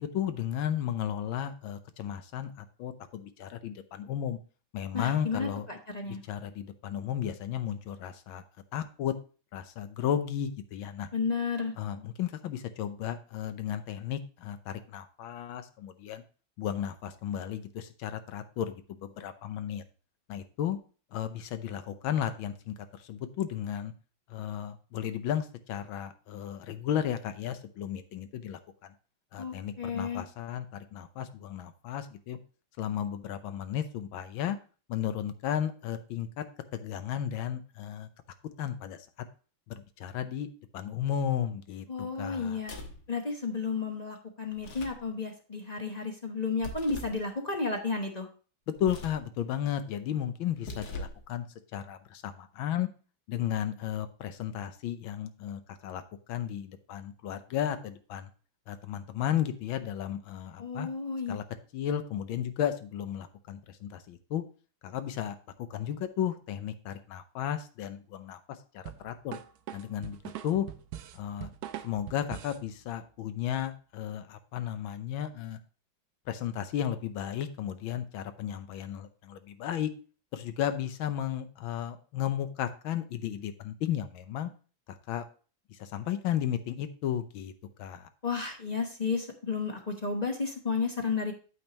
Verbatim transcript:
Itu tuh dengan mengelola, eee, kecemasan atau takut bicara di depan umum. Nah, Memang gimana tuh, kalau Kak, caranya? bicara di depan umum biasanya muncul rasa, eee, takut, rasa grogi gitu ya. Nah, Bener. eee, mungkin Kakak bisa coba, eee, dengan teknik, eee, tarik nafas, kemudian buang nafas kembali gitu secara teratur gitu beberapa menit. Nah itu, eee, bisa dilakukan latihan singkat tersebut tuh dengan, eee, boleh dibilang secara, eee, reguler ya, Kak, ya, sebelum meeting itu dilakukan, eee, teknik Oke. pernafasan, tarik nafas, buang nafas gitu ya, selama beberapa menit supaya menurunkan, eee, tingkat ketegangan dan, eee, ketakutan pada saat berbicara di depan umum gitu, Oh, iya. Kak. Berarti sebelum mem melakukan meeting atau bias di hari-hari sebelumnya pun bisa dilakukan ya latihan itu? Betul, Kak, betul banget. Jadi mungkin bisa dilakukan secara bersamaan dengan, eee, presentasi yang, eee, Kakak lakukan di depan keluarga atau depan, eee, teman-teman gitu ya dalam, eee, apa, Oh, iya. skala kecil. Kemudian juga sebelum melakukan presentasi itu, Kakak bisa lakukan juga tuh teknik tarik nafas dan buang nafas secara teratur. Nah, dengan begitu, eee, semoga Kakak bisa punya, eee, apa namanya, presentasi yang lebih baik, kemudian cara penyampaian le yang lebih baik, terus juga bisa mengemukakan ide-ide penting yang memang Kakak bisa sampaikan di meeting itu, gitu, Kak. Wah, iya sih, sebelum aku coba sih semuanya saran dari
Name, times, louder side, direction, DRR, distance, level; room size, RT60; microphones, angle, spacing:
voice 1, 0.0-4.4 4.7-5.7 6.0-8.4 8.7-9.1 9.5-11.1 11.8-16.2 16.6-19.8 20.3-20.8 21.1-23.9 24.3-28.9 29.3-32.4 32.8-34.6 34.9-36.4 36.7-38.1 38.6-39.0 39.7-40.5 40.7-42.6 48.7-51.5 51.7-52.9 53.3-56.0 56.3-58.3 58.7-60.9 61.3-61.4 61.7-64.4 64.8-65.4 65.7-68.4 68.7-69.4 69.7-70.2 70.4-70.7 71.1-71.5 71.8-75.6 76.3-79.9 80.3-84.5 84.9-85.3 85.7-87.5 87.8-88.1, left 10 dB, 85° left, 10 dB, 1.6 m, -34 dB
voice 2, 4.9-6.2 11.1-11.7 29.4-30.2 41.9-42.7 43.1-48.3 60.6-61.4 88.2-91.3, left 4 dB, 35° left, 3 dB, 0.7 m, -32 dB
sound 1, 42.6-43.1 44.5-45.1 46.6-47.2 48.8-49.3 50.5-51.2, left 2 dB, 55° left, 1.6 m, -41 dB
sound 2, 68.8-72.7, right 11 dB, 75° right, 0.9 m, -42 dB
8.8 x 7.6 x 2.9 m, 0.37 s
omnidirectional pair, 2.2 m